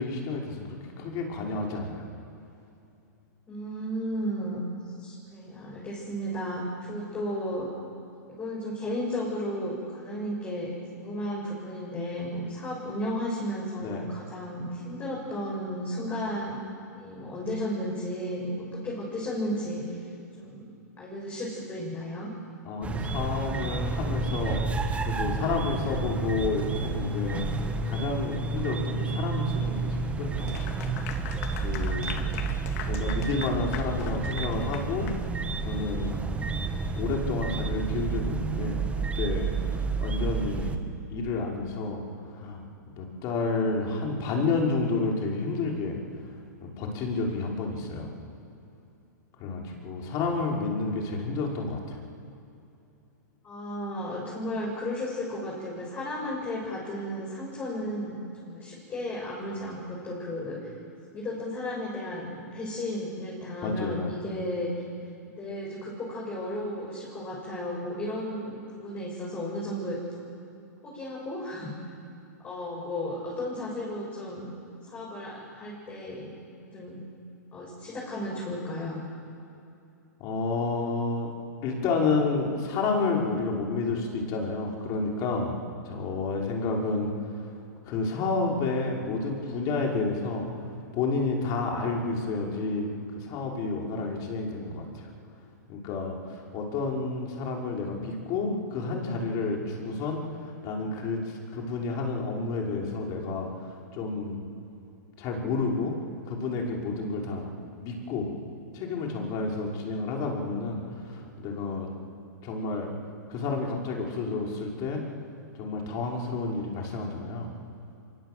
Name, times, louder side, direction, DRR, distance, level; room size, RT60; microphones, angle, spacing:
voice 1, 0.0-2.1 13.8-14.1 22.6-24.6 25.1-30.9 31.6-32.2 32.8-35.1 35.6-36.2 37.0-38.8 39.2-39.5 40.0-40.8 41.1-42.0 42.3-42.6 42.9-46.0 46.6-48.1 49.4-52.0 63.6-64.1 80.2-81.3 81.6-85.6 85.8-87.1 87.9-90.6 90.9-92.9 93.1-95.1 95.7-104.4 105.2-106.0 106.3-107.5 107.8-108.3 108.7-111.9 112.4-112.9 113.3-115.0 115.5-117.5, left 3 dB, 35° left, 0 dB, 5.5 m, -30 dB
voice 2, 3.5-4.6 5.0-7.7 8.3-16.6 16.9-20.0 20.4-20.7 21.0-22.3 53.4-58.1 58.4-60.7 61.1-64.7 65.2-70.3 70.8-71.7 72.4-74.4 74.9-76.3 76.7-77.0 77.5-79.0, left 1 dB, 20° left, -4 dB, 7.1 m, -34 dB
sound 1, 22.8-40.8, right 4 dB, 15° right, 1.8 m, -30 dB
Clapping / Applause, 30.4-35.2, left 8 dB, 55° left, 2.4 m, -40 dB
24.5 x 22.5 x 7.9 m, 2.7 s
hypercardioid pair, 130°, 10 cm